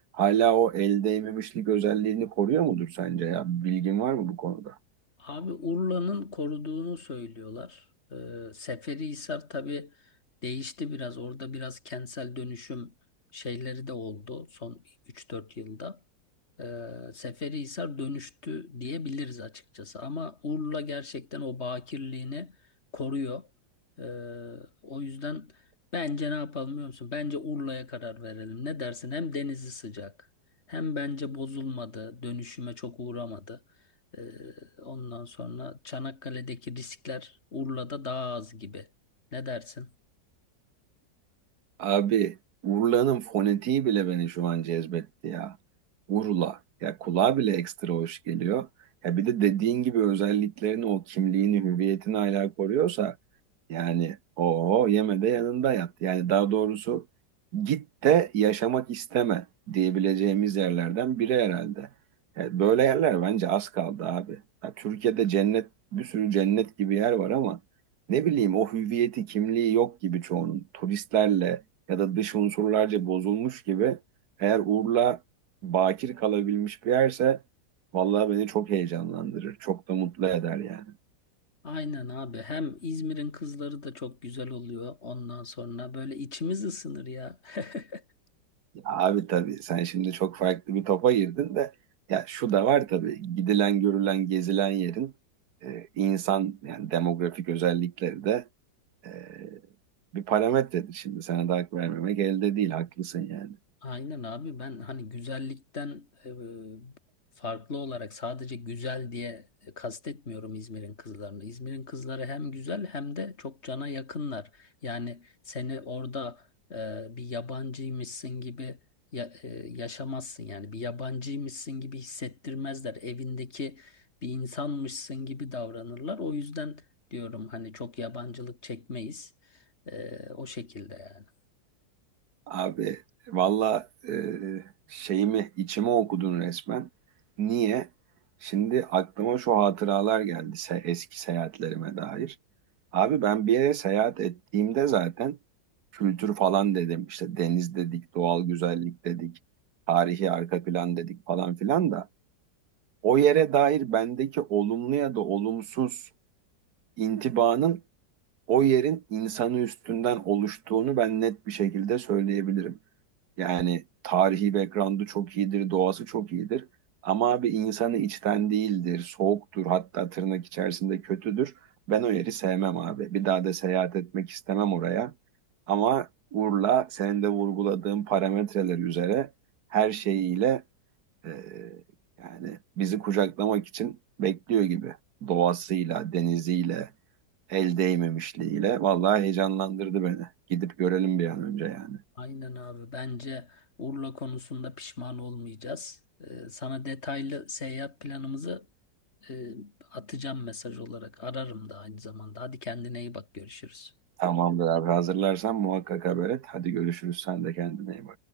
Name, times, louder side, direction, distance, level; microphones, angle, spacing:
voice 1, 0.1-4.7 41.8-42.4 42.6-45.6 46.1-48.7 49.0-53.2 53.7-57.0 57.5-61.9 62.4-67.6 68.1-71.6 71.9-74.0 74.4-75.2 75.6-77.4 77.9-80.9 88.8-91.7 92.1-95.1 95.6-98.4 99.0-99.6 100.1-103.6 132.5-133.0 133.3-136.9 137.4-137.9 138.4-142.3 142.9-145.4 145.9-149.4 149.9-152.1 153.0-156.0 157.0-157.8 158.5-162.8 163.4-166.7 167.0-171.5 171.9-175.1 175.7-179.3 179.7-180.6 181.2-181.8 182.2-186.9 187.5-192.0 204.2-208.1, right 10 dB, 60° right, 1.4 m, -26 dB
voice 2, 5.2-7.8 8.1-9.9 10.4-12.9 13.3-16.0 16.6-22.6 22.9-23.5 24.0-25.5 25.9-30.1 30.7-33.6 34.1-38.9 39.3-39.9 81.6-88.0 103.8-106.9 107.4-116.4 116.7-118.8 119.1-126.8 127.1-129.3 129.9-131.2 192.2-198.7 199.2-203.9, left 4 dB, 35° left, 2.3 m, -36 dB
omnidirectional pair, 2.0 m